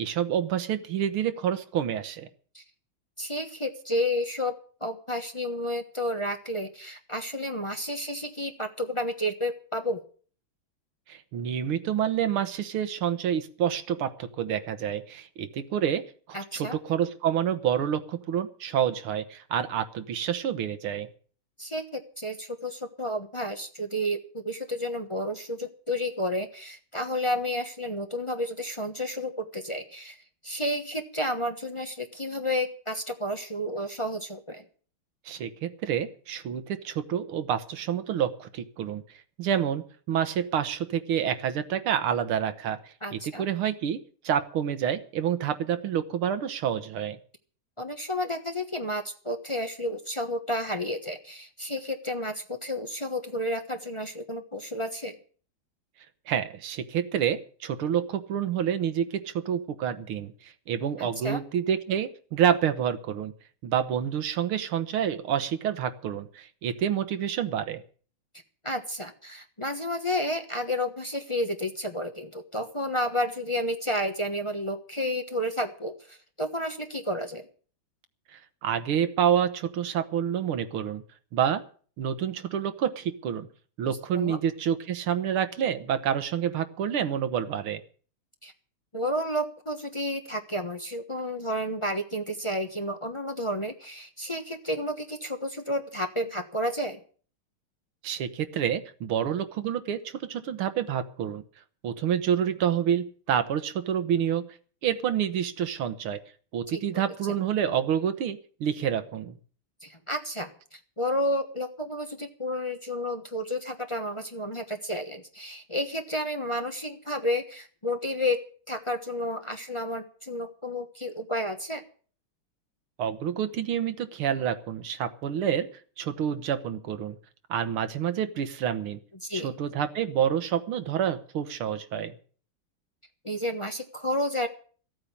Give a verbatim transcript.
এসব অভ্যাসে ধীরে ধীরে খরচ কমে আসে। সেক্ষেত্রে এসব অভ্যাস নিয়মিত রাখলে আসলে মাসের শেষে কি পার্থক্যটা আমি টের পে পাবো? নিয়মিত মানলে মাস শেষে সঞ্চয়ে স্পষ্ট পার্থক্য দেখা যায়। এতে করে খ- আচ্ছা। ছোট খরচ কমানোর বড় লক্ষ্য পূরণ সহজ হয়, আর আত্মবিশ্বাসও বেড়ে যায়। সেক্ষেত্রে ছোট, ছোট অভ্যাস যদি ভবিষ্যতের জন্য বড় সুযোগ তৈরি করে, তাহলে আমি আসলে নতুনভাবে যদি সঞ্চয় শুরু করতে চাই, সেই ক্ষেত্রে আমার জন্য আসলে কিভাবে কাজটা করা শুরু আ সহজ হবে? সেক্ষেত্রে শুরুতে ছোট ও বাস্তবসম্মত লক্ষ্য ঠিক করুন। যেমন মাসে পাঁচশো থেকে এক হাজার টাকা আলাদা রাখা। এতে আচ্ছা। করে হয় কি, চাপ কমে যায় এবং ধাপে ধাপে লক্ষ্য বাড়ানো সহজ হয়। অনেক সময় দেখা যায় কি মাঝপথে আসলে উৎসাহটা হারিয়ে যায়। সেক্ষেত্রে মাঝপথে উৎসাহ ধরে রাখার জন্য আসলে কোনো কৌশল আছে? হ্যাঁ, সেক্ষেত্রে ছোট লক্ষ্য পূরণ হলে নিজেকে ছোট উপকার দিন এবং আচ্ছা। অগ্রগতি দেখে গ্রাফ ব্যবহার করুন, বা বন্ধুর সঙ্গে সঞ্চয় অস্বীকার ভাগ করুন। এতে মোটিভেশন বাড়ে। আচ্ছা। মাঝে, মাঝে আগের অভ্যাসে ফিরে যেতে ইচ্ছা করে কিন্তু। তখন আবার যদি আমি চাই যে আমি আমার লক্ষ্যেই ধরে থাকবো, তখন আসলে কি করা যায়? আগে পাওয়া ছোট সাফল্য মনে করুন, বা নতুন ছোট লক্ষ্য ঠিক করুন। বুঝতে লক্ষ্য পারলাম। নিজের চোখের সামনে রাখলে বা কারোর সঙ্গে ভাগ করলে মনোবল বাড়ে। বড় লক্ষ্য যদি থাকে আমার, সেরকম ধরেন বাড়ি কিনতে চাই কিংবা অন্যান্য ধরনের, সেক্ষেত্রে এগুলোকে কি ছোট, ছোট ধাপে ভাগ করা যায়? সেক্ষেত্রে বড় লক্ষ্যগুলোকে ছোট ছোট ধাপে ভাগ করুন। প্রথমে জরুরি তহবিল, তারপর ছোট বিনিয়োগ, এরপর নির্দিষ্ট সঞ্চয়। ঠিক প্রতিটি ধাপ বলেছেন। পূরণ হলে অগ্রগতি লিখে রাখুন। আচ্ছা, বড় লক্ষ্যগুলো যদি পূরণের জন্য ধৈর্য থাকাটা আমার কাছে মনে হয় একটা চ্যালেঞ্জ। এক্ষেত্রে আমি মানসিকভাবে মোটিভেট থাকার জন্য আসলে আমার জন্য কোনো কি উপায় আছে? অগ্রগতি নিয়মিত খেয়াল রাখুন, সাফল্যের ছোট উদযাপন করুন, আর মাঝে মাঝে বিশ্রাম নিন। জি। ছোট ধাপে বড় স্বপ্ন ধরা খুব সহজ হয়। নিজের মাসিক খরচ আর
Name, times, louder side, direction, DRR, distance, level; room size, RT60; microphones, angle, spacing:
voice 1, 0.0-2.3 11.1-21.1 35.3-39.0 39.4-44.0 44.2-47.2 56.3-63.3 63.6-67.8 78.3-81.0 81.3-81.6 82.0-83.5 83.8-87.8 98.0-101.4 101.8-104.4 104.8-106.2 106.5-109.3 123.0-125.7 126.0-127.2 127.5-129.0 129.3-132.1, right 9 dB, 90° right, 10 dB, 2.1 m, -28 dB
voice 2, 3.2-10.0 16.3-16.8 21.6-30.2 30.4-34.7 43.0-43.5 47.8-55.2 61.0-61.4 68.6-77.4 83.8-84.4 88.4-88.5 88.9-97.0 106.7-106.8 109.8-121.8 129.2-129.5 133.2-134.5, left 1 dB, 20° left, 6 dB, 0.9 m, -31 dB
14.5 x 8.7 x 8.6 m, 0.43 s
omnidirectional pair, 2.3 m